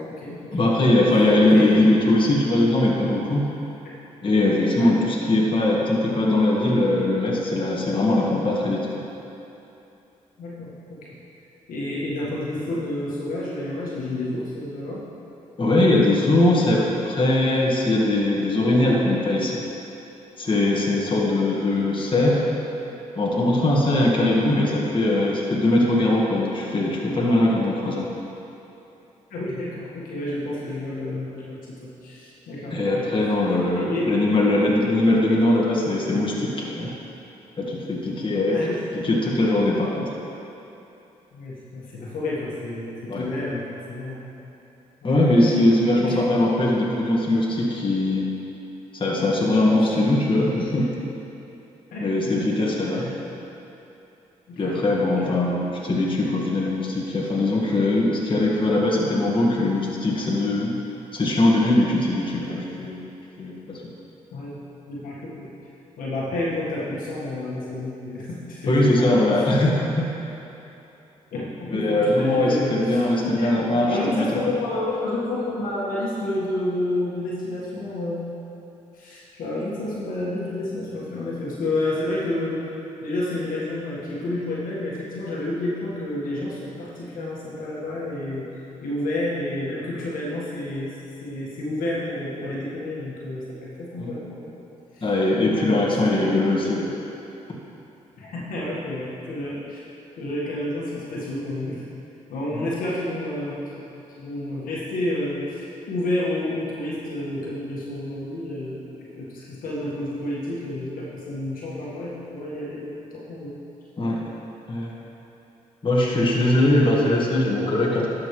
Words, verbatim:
Bah, après, il y a enfin, il y a il y a le les métros ici, tu vois, dedans, mais pas beaucoup et heu, forcément, tout ce qui est pas tant que tu es pas dans la ville, heu, le reste, c'est la c'est vraiment la pampa très vite, quoi. Et et d'un point de vue faune, heu, sauvage, quand il y en a, tu imagines des ours, heu, là-bas? Ouais, il y a des ours et après, c'est des des orignales qu'on appelle ici. C'est c'est une sorte de de cerf, entre entre un cerf et un caribou, mais ça fait, heu, ça fait deux mètres au garrot, quoi, donc tu fais tu fais pas le malin quand tu croises un. Ah oui, d'accord, OK, ouais, je pense que je vois le je vois le type, ouais. D'accord Et après, non, le et et l'animal l'ani l'animal dominant là-bas, c'est c'est le moustique. Là, tu te fais piquer, heu, ah oui! piquer toute la journée, par contre. Oui, bah, c'est la forêt, quoi, c'est c'est tout Ouais. vert, donc forcément, heu Ouais, mais c'est c'est vachement sympa, mais après, j'ai des prévenus anti-moustiques qui ça ça sauverait un monstre chez nous, tu vois? Mais c'est efficace là-bas. Puis après, bon, enfin, tu t'habitues, quoi, au final, les moustiques. Enfin, disons que ce qu'il y a avec toi là-bas, c'est tellement beau que les moustiques, ça ne c'est chiant au début, mais tu t'y habitues, quoi, tu fais tu fais vite passer. Ouais, j'ai bien compris. Ouais, bah, après, tant que tu as plus de sang, heu, laisse tomber, tu es tu es Oui, c'est ça, voilà. Mais heu, non, non, ouais, si tu aimes bien si tu aimes bien la marche, si Bah, tu aimes ça, bien je vais reprendre un peu je vais reprendre ma ma liste de de de de destinations, heu, je vais rajouter ça sur ma liste de destinations à faire, en effet. Parce que, heu, c'est vrai que, déjà, c'est une région, heu, qui est connue pour être belle, mais effectivement, j'avais oublié le point que les gens sont particulièrement sympas là-bas et et ouverts et même culturellement, c'est c'est c'est ouvert pour pour aller découvrir, donc heu, ça peut être très sympa Mmh. là, pour le coup. Ah et et puis leur accent, il est rigolo aussi. Ouais, c'est vrai, c'est vrai. C'est vrai que les Canadiens sont spéciaux quand même. Bah, on on Mmh. espère qu'ils vont, heu, qu'ils qu'ils vont rester, heu, ouverts aux aux touristes, heu, comme ils le sont aujourd'hui, heu, avec, heu, tout ce qui se passe d'un point de vue politique, heu, j'espère que ça ne changera pas et qu'on pourra y aller, heu, autant qu'on veut. Ouais, ouais. Bon, je suis je suis désolé, je vais devoir te laisser, j'ai mon collègue qui est en train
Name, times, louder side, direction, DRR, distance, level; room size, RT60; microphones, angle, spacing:
voice 1, 0.0-0.7 1.5-1.8 4.8-5.0 10.4-11.0 11.7-15.0 29.3-33.1 33.9-34.0 38.5-38.8 41.3-44.2 45.0-45.2 45.9-46.2 49.9-50.0 51.9-52.5 52.9-53.1 54.5-54.8 55.0-55.3 62.4-62.7 64.3-64.5 64.9-65.5 66.0-69.3 71.3-78.2 78.9-82.6 83.0-88.5 88.8-94.4 94.9-95.1 95.5-96.3 98.2-99.8 100.2-101.8 102.3-103.8 104.2-113.5, left 1 dB, 80° left, -6 dB, 1.7 m, -30 dB
voice 2, 0.5-3.4 4.2-8.8 15.6-19.6 20.4-22.4 23.2-28.1 32.7-36.9 37.6-38.6 38.9-40.0 43.1-43.3 45.0-48.2 48.9-50.9 52.0-53.1 54.6-60.8 61.1-63.0 63.4-63.8 68.7-70.1 71.7-74.3 94.0-94.1 95.0-96.9 102.5-102.6 114.0-114.2 114.7-114.9 115.8-118.1, left 1 dB, 35° left, -4 dB, 1.8 m, -21 dB
12.0 x 6.5 x 3.2 m, 3.0 s
supercardioid pair, 55°, 14 cm